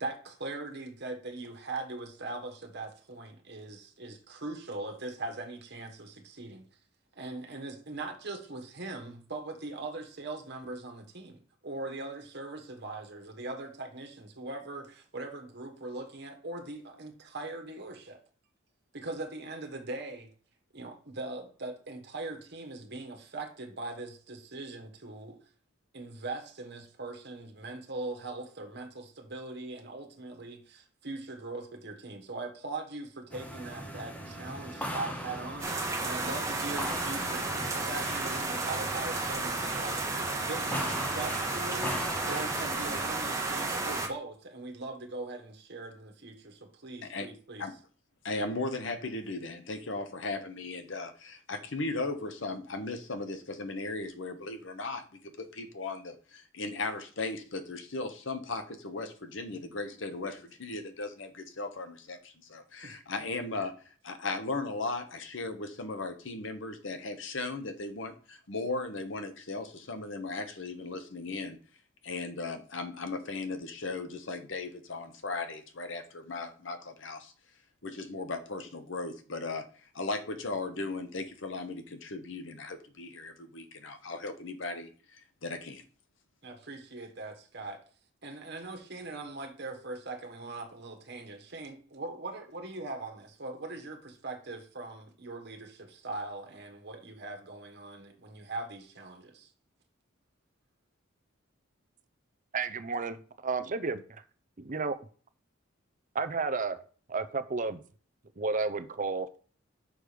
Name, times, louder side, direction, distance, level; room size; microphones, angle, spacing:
voice 1, 0.0-6.7 7.1-18.2 18.9-20.3 20.7-25.4 25.9-47.7 62.8-63.0 86.4-87.8 88.2-99.5, right 2 dB, 55° right, 1.6 m, -41 dB
sound 1, 33.3-43.2, equal, 5° left, 1.3 m, -39 dB
sound 2, 35.6-44.1, right 3 dB, 15° right, 1.5 m, -32 dB
voice 2, 48.2-63.8 64.0-71.6 72.0-77.3 77.8-79.7 79.9-85.8, left 3 dB, 65° left, 1.2 m, -37 dB
voice 3, 102.5-104.2 104.6-105.0 106.1-106.8 107.1-107.8 108.4-109.3, right 4 dB, 40° right, 0.7 m, -32 dB
6.3 x 4.9 x 5.1 m
head